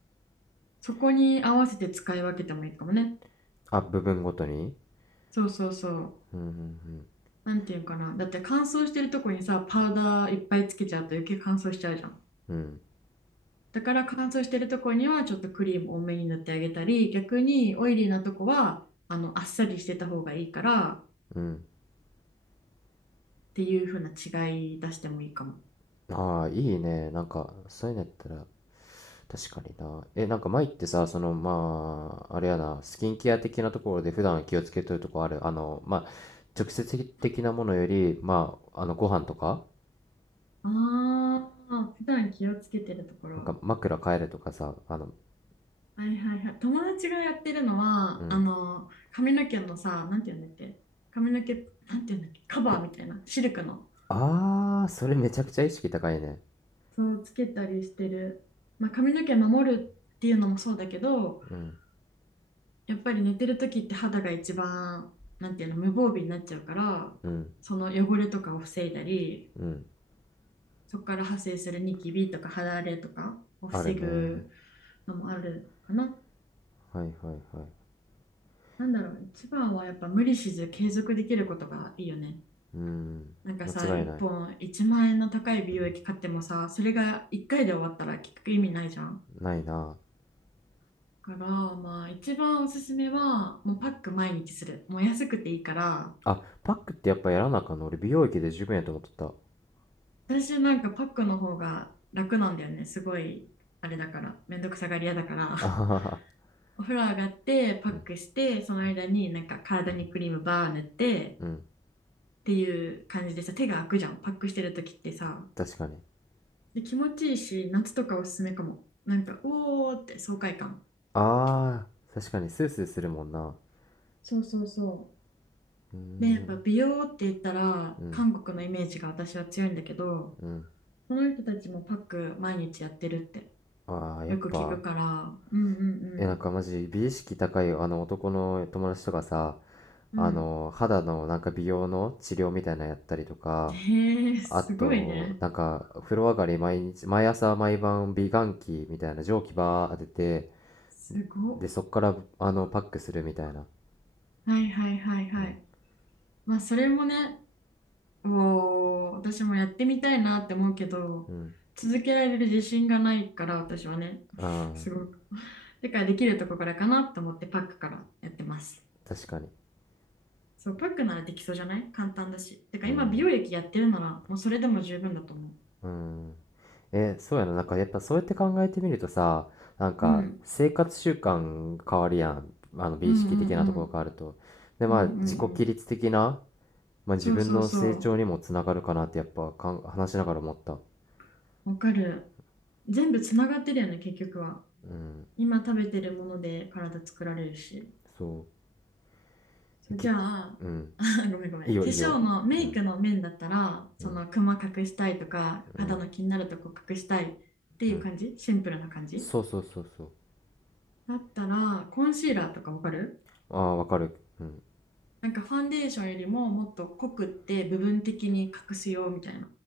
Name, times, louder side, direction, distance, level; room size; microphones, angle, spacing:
voice 1, 0.8-3.1 5.3-6.1 7.5-12.2 13.7-18.7 19.1-20.9 23.6-25.5 40.6-43.5 46.0-50.7 51.1-51.6 51.9-53.8 57.0-58.3 58.8-59.8 60.2-61.3 62.9-65.0 65.4-67.1 67.6-69.4 71.1-73.4 73.6-74.4 75.1-75.6 75.9-76.1 78.8-79.3 79.5-82.4 83.4-87.2 87.5-88.2 88.5-89.2 91.3-96.1 100.3-101.8 102.1-103.4 103.8-105.7 106.8-111.3 112.5-114.7 115.0-115.4 116.7-118.7 119.1-120.7 124.2-125.0 126.2-130.3 131.1-133.4 134.3-136.4 140.1-140.4 143.7-145.3 151.1-151.6 154.5-155.5 156.5-157.3 158.2-161.2 161.8-168.0 168.4-168.7 170.7-172.5 172.8-175.5 180.0-180.3 183.0-183.9 184.9-185.6 187.2-188.1 191.7-192.2 192.9-194.5 195.4-197.9 199.9-200.6 201.0-206.5 206.9-207.3 207.8-209.2 211.1-213.1 215.2-219.4, right 1 dB, 55° left, 2.0 m, -29 dB
voice 2, 3.7-4.7 6.3-7.0 12.5-12.8 21.3-21.6 26.1-28.4 28.8-39.6 43.5-45.1 48.2-48.4 54.1-56.4 61.5-61.7 67.2-67.5 69.6-69.8 73.7-74.4 76.9-77.7 82.7-83.3 83.7-84.2 89.4-89.9 96.3-96.8 97.0-99.3 105.6-106.2 111.4-111.6 115.6-116.0 121.1-121.9 122.1-123.5 125.9-126.5 128.0-128.2 130.4-130.6 133.9-134.8 136.2-143.8 144.5-150.8 151.1-151.2 151.6-153.6 155.4-155.5 161.3-161.5 164.4-164.9 169.1-169.5 172.9-173.2 175.8-176.3 176.6-180.2 180.6-183.2 183.5-186.4 187.1-190.8 194.8-195.2 198.1-198.4 200.0-200.1 200.6-200.9 201.7-202.1 202.6-202.7 204.0-204.2 205.8-206.0 207.9-208.0 209.2-210.1 213.5-214.1 214.4-214.6, left 2 dB, 15° left, 0.4 m, -29 dB
14.0 x 5.2 x 4.9 m
head